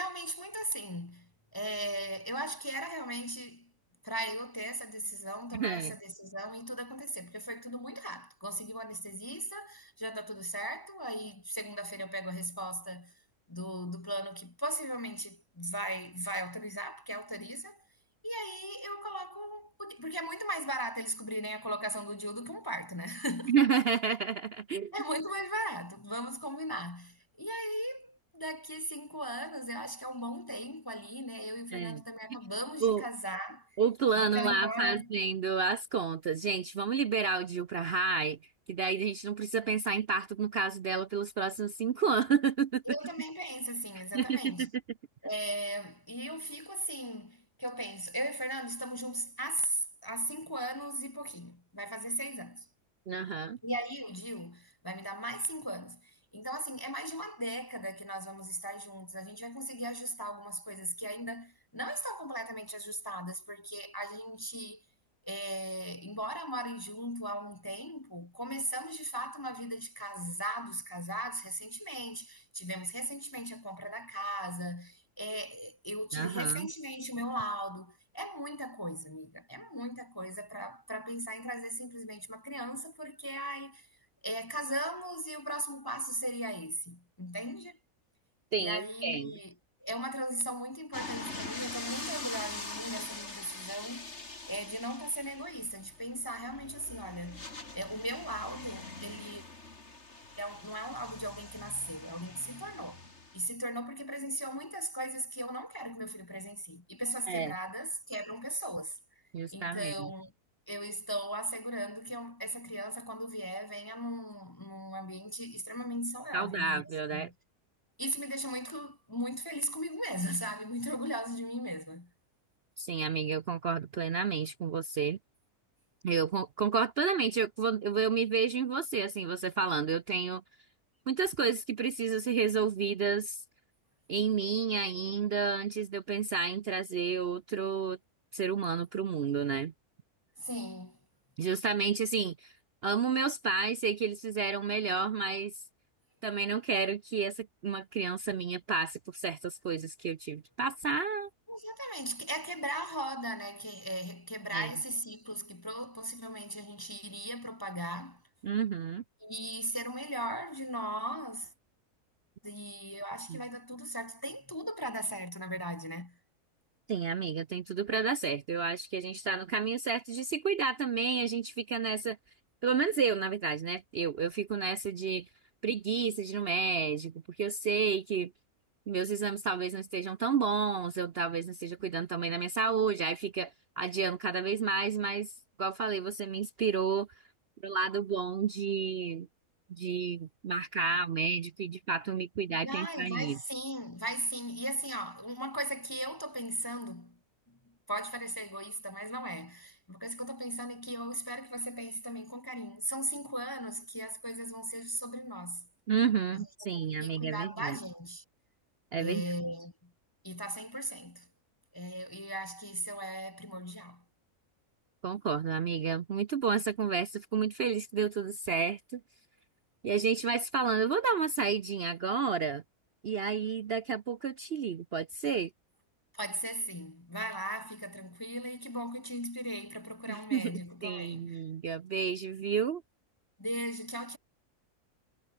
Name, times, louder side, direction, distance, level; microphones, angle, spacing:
voice 1, 0.0-3.7 4.0-13.1 13.5-17.8 18.2-23.5 24.9-33.7 34.2-35.1 42.8-44.7 45.2-52.7 53.6-64.8 65.2-83.9 84.2-87.8 88.6-89.5 89.8-94.1 94.5-97.5 97.7-99.4 100.4-103.0 103.3-109.0 109.5-110.3 110.7-116.8 117.1-117.3 118.0-122.1 140.4-141.0 151.5-158.2 159.2-161.5 162.4-166.2 192.5-197.2 197.5-197.6 197.9-205.7 206.3-208.2 209.0-209.9 210.2-211.3 211.7-214.0 226.1-231.4 233.4-234.2, right 1 dB, 15° left, 0.9 m, -38 dB
voice 2, 5.5-6.0 23.5-24.9 31.7-32.0 32.3-32.4 32.8-33.0 33.8-38.4 38.7-42.8 44.1-44.7 53.1-53.6 76.1-76.7 88.5-89.3 107.3-107.5 109.3-110.1 116.3-117.3 122.8-125.2 126.0-130.4 131.1-133.4 134.1-138.0 138.3-139.7 141.4-142.5 142.8-145.5 146.2-151.3 154.5-154.7 158.4-159.0 163.3-163.4 166.9-172.2 172.6-175.3 175.6-178.3 178.9-183.5 183.8-185.3 185.6-187.1 187.6-189.3 189.7-193.4 205.9-207.8 208.9-209.2 215.0-219.0 219.8-222.6 223.0-225.5 230.1-230.5 230.8-232.8, right 6 dB, 55° right, 0.8 m, -31 dB
sound 1, 90.9-103.5, left 3 dB, 45° left, 3.8 m, -44 dB
omnidirectional pair, 1.6 m